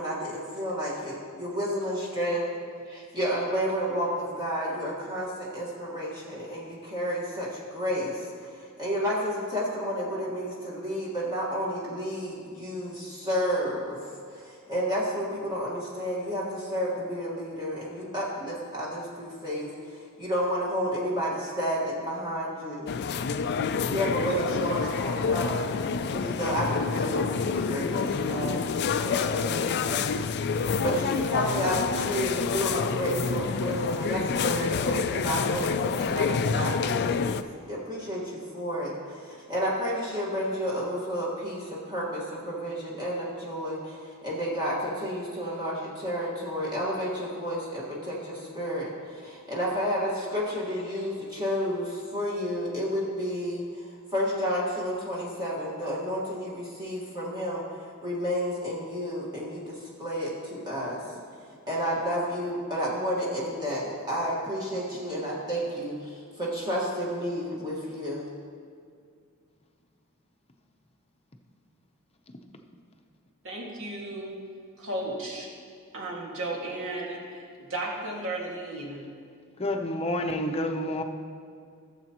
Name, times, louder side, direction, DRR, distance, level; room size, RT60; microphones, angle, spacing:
voice 1, 0.0-2.5 2.9-23.0 23.8-28.6 29.0-37.4 37.7-61.0 61.7-68.3, equal, 20° right, -6 dB, 1.6 m, -31 dB
sound 1, 22.9-37.4, left 5 dB, 50° left, 0.4 m, -28 dB
voice 2, 73.4-74.3 74.8-75.5 75.9-79.0, right 2 dB, 60° right, -2 dB, 2.0 m, -34 dB
voice 3, 79.6-81.0, left 1 dB, 25° left, 3 dB, 0.7 m, -29 dB
16.5 x 7.5 x 3.0 m, 2.2 s
head